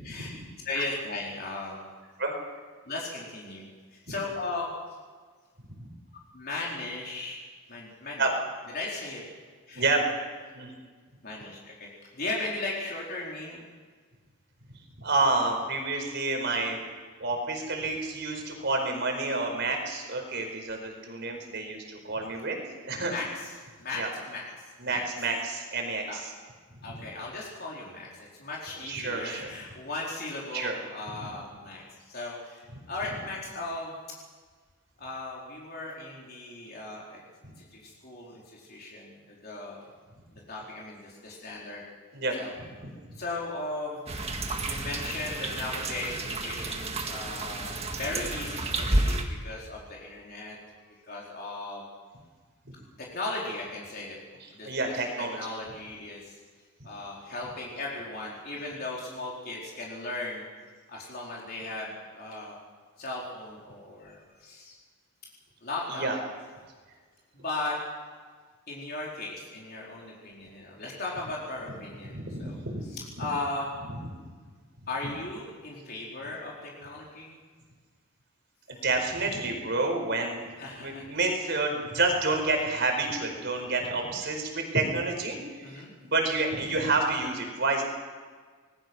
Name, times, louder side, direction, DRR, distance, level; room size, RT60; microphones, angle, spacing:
voice 1, 0.6-1.9 2.9-3.7 3.9-4.7 6.3-7.4 7.7-8.2 8.7-9.2 9.7-9.8 11.2-13.6 23.1-23.5 23.8-24.4 24.8-25.0 26.1-26.2 26.8-32.6 32.9-33.9 35.0-37.2 37.7-39.9 40.3-41.8 42.3-42.5 43.2-44.0 44.3-50.6 51.0-51.9 53.0-54.2 54.5-55.0 55.3-56.4 56.8-60.4 60.9-62.6 63.0-64.8 65.6-66.1 67.3-67.8 68.7-72.6 72.9-73.7 74.9-77.3 80.6-81.0 85.6-85.9, left 2 dB, 45° left, -4 dB, 4.3 m, -37 dB
voice 2, 15.0-16.8 17.2-23.2 23.9-24.1 24.8-26.3 26.9-27.0 28.9-29.5 30.5-30.8 32.7-32.8 37.4-37.5 42.1-43.2 52.6-52.7 54.6-55.4 65.9-66.2 72.1-72.8 73.2-73.3 73.9-74.1 78.7-80.4 80.7-85.4 85.7-87.8, right 3 dB, 50° right, 3 dB, 5.0 m, -29 dB
sound 1, 44.1-49.2, right 2 dB, 30° right, 1.9 m, -31 dB
25.5 x 20.5 x 6.2 m, 1.5 s
head